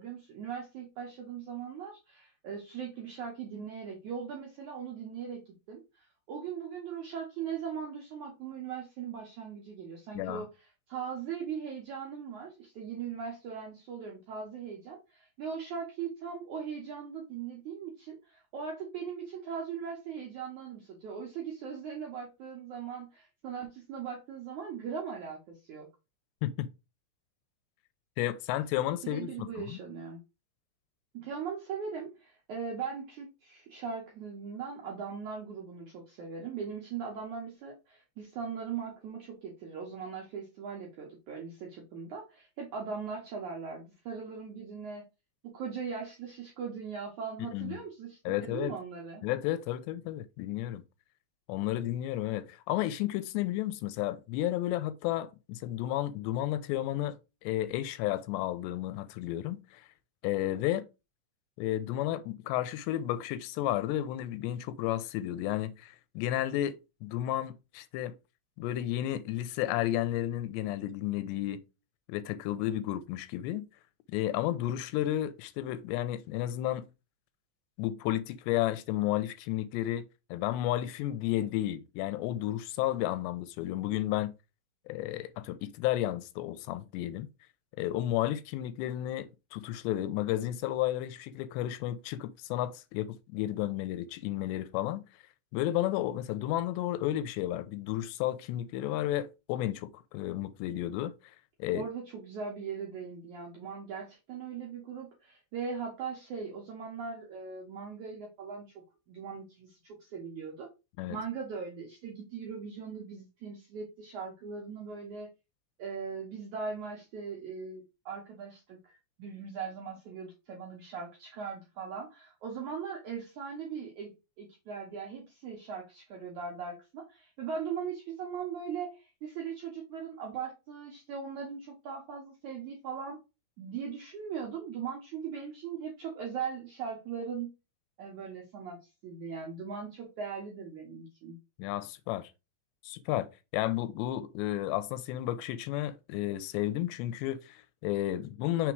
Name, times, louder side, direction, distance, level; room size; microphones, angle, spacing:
voice 1, 0.0-10.5 10.9-25.9 29.0-30.2 31.1-45.1 45.4-49.3 101.7-108.7 109.1-110.7 111.1-115.3 115.8-124.1 124.4-133.2 133.6-137.5 138.0-141.4, right 6 dB, 75° right, 1.7 m, -39 dB
voice 2, 10.1-10.5 26.4-26.7 28.2-29.8 47.5-47.8 48.3-48.7 49.2-50.8 51.5-57.2 57.4-59.9 60.2-60.9 61.6-68.1 68.6-71.6 72.1-73.6 74.1-76.9 77.8-80.1 80.3-84.3 84.9-87.3 87.8-95.0 95.5-101.1 101.6-101.9 111.0-111.2 141.6-142.3 142.8-148.7, left 13 dB, 85° left, 2.7 m, -32 dB
6.2 x 3.6 x 4.6 m
omnidirectional pair, 5.0 m